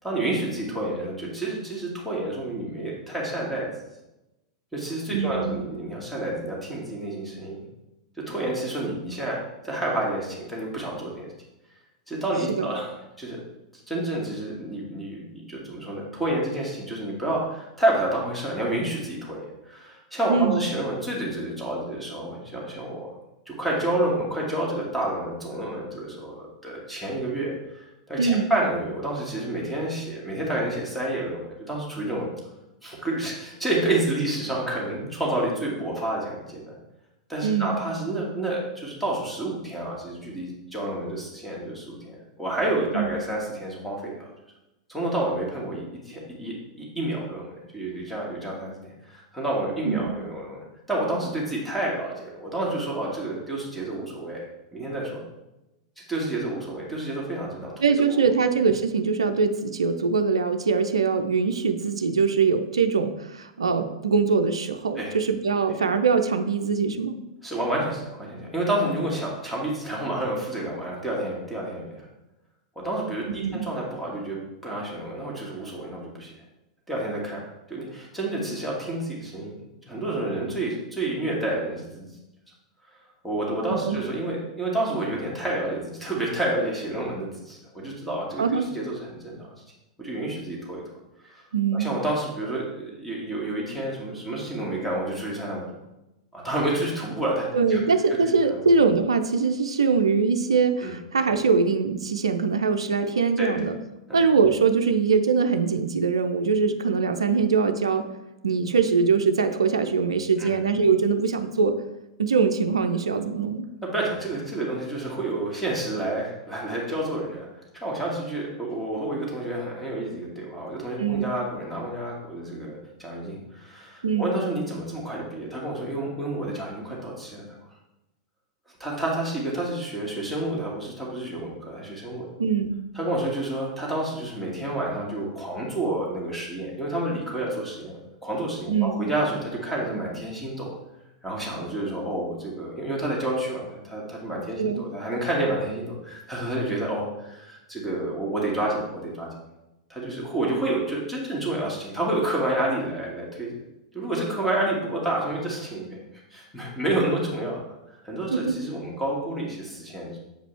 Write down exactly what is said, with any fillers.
当你允许自己拖延的时候，就其实其实拖延说明你没太善待自己。就其实最重要的是你你要善待自己，你要听你自己内心声音。就拖延，其实说你你现在在害怕一件事情，但你又不想做这件事情。其实当你是的，呃，就是真正其实你你你就怎么说呢？拖延这件事情，就是你不要太把它当回事儿，你要允许自己拖延。像我当时嗯，写论文最最最最着急的时候，像像我就快交论文、快交这个大论文、总论文这个时候的前一个月，大概前嗯，半个月，我当时其实每天写，每天大概能写三页论文，就当时处于这种个这辈子历史上可能创造力最勃发的这样一个阶段。但是哪嗯，怕是那那就是倒数十五天啊，其实距离交论文就死线就十五天，我还有大概嗯，三四天是荒废掉的，就是从头到尾没碰过一一天一一一秒论文，就有有这样有这样三四天，从头到尾一秒嗯，没有论文。但我当时对自己太了解了，我当时就说哦，这个丢失节奏无所谓，明天再说，丢失节奏无所谓，丢失节奏非常正常，所以就是他这个事情就是要对自己有足够的了解，而且要允许自己就是有这种，呃，不工作的时候，就对。是不要反而不要强逼自己是吗？是完完全是这样，完全这样。因为当时你如果想强逼自己，然后马上有负罪感，马上第二天第二天就没了。我当时比如第一天状态不好，就觉得不想写论文，那我就是无所谓，那我就不写，第二天再看。就你真的其实要听自己的声音，很多时候人最最虐待的人是自己。就是我我我当时就哦，是说，因为因为当时我有点太了解自己，特别太了解写论文的自己了，我就知道啊，这个丢失节奏是很正常的事情，我就允许自己拖一拖。像我嗯，当时比如说有有有一天什么什么事情都没干，我就出去散散步，啊，当然没出去徒步了，但就对，但是但是这种的话其实是适用于一些嗯，它还是有一定期限，可能还有十来天这对对，样的。那如果说就是一些真的很紧急的任务，就是可能两三天就要交，你确实就是再拖下去又没时间，但是又真的不想做，那这种情况你是要怎么弄的？那不要讲这个这个东西，就是会有现实来来来教做人。让我想起一句，我我和我一个同学很很有意思的一个对话。我一个同学是孟加拉嗯，国人，拿孟加拉国的这个奖学金。我问他嗯，说你怎么这么快就毕业？他跟我说，因为因为我的奖学金快到期了。他他他是一个他是学学生物的，他不是他不是学文科，他学生物的。嗯，他跟我说，就是说他当时就是每天晚上就狂做那个实验，因为他们理科要做实验，狂做实验。然后回嗯，家的时候，他就看着满天星斗，然后想着就是说，哦，我这个，因为他在郊区嘛，他他就满天是的，星斗，他还能看见满天星斗，他说他就觉得，哦，这个我我得抓紧，我得抓紧。他就是我就会有就真正重要的事情，他会有客观压力来来推着。就如果这客观压力不够大，说明这事情没没没有那么重要。很多时候其实我们高估了一些死线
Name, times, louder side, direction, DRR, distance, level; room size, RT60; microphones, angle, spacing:
voice 1, 0.0-3.7 4.7-7.7 8.2-11.3 12.1-13.4 13.9-23.1 23.5-32.3 32.8-36.8 37.3-44.2 44.9-54.4 54.7-55.2 56.0-57.7 58.1-58.2 65.0-65.1 67.4-72.1 72.8-76.3 76.9-79.6 79.9-82.1 83.2-89.5 90.0-90.8 91.2-91.4 91.7-95.7 96.3-97.8 98.2-98.6 100.8-100.9 103.4-103.6 104.1-104.2 110.4-110.5 113.8-127.5 128.8-132.3 132.9-140.7 141.2-149.3 149.9-153.6 153.9-156.0 156.3-157.6 157.9-160.2, right 1 dB, ahead, -4 dB, 2.3 m, -29 dB
voice 2, 5.1-5.6 12.5-12.7 20.3-20.6 28.2-28.5 37.4-37.8 42.9-43.1 49.9-50.1 57.8-67.2 73.4-73.7 83.7-84.0 88.4-88.7 91.5-91.9 97.5-103.7 104.1-108.0 108.4-111.8 112.2-113.6 121.0-121.3 124.0-124.3 132.4-132.8 138.7-139.0 144.6-144.8 158.3-158.5, right 5 dB, 75° right, 7 dB, 0.5 m, -22 dB
7.5 x 4.8 x 3.5 m, 0.94 s
figure-of-eight pair, 95°, 3 cm